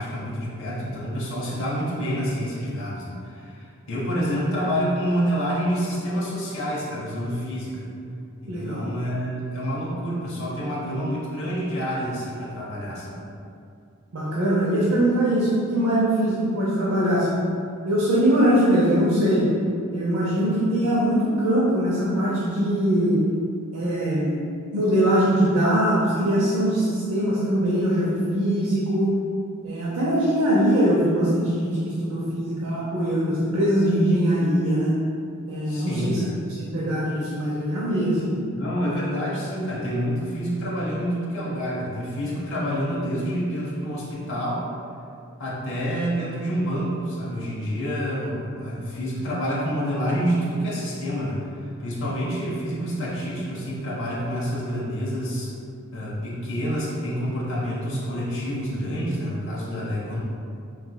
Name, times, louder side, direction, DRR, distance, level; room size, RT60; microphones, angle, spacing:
voice 1, 0.0-7.9 8.4-13.2 35.7-36.3 38.5-44.7 45.4-55.5 55.9-60.2, equal, 60° left, -6 dB, 0.8 m, -28 dB
voice 2, 8.5-8.8 14.1-17.5 17.8-19.5 19.9-23.2 23.7-24.4 24.7-29.1 29.6-34.9 35.5-36.2 36.6-38.3, right 1 dB, 70° right, -6 dB, 0.6 m, -22 dB
4.1 x 3.1 x 2.2 m, 2.4 s
head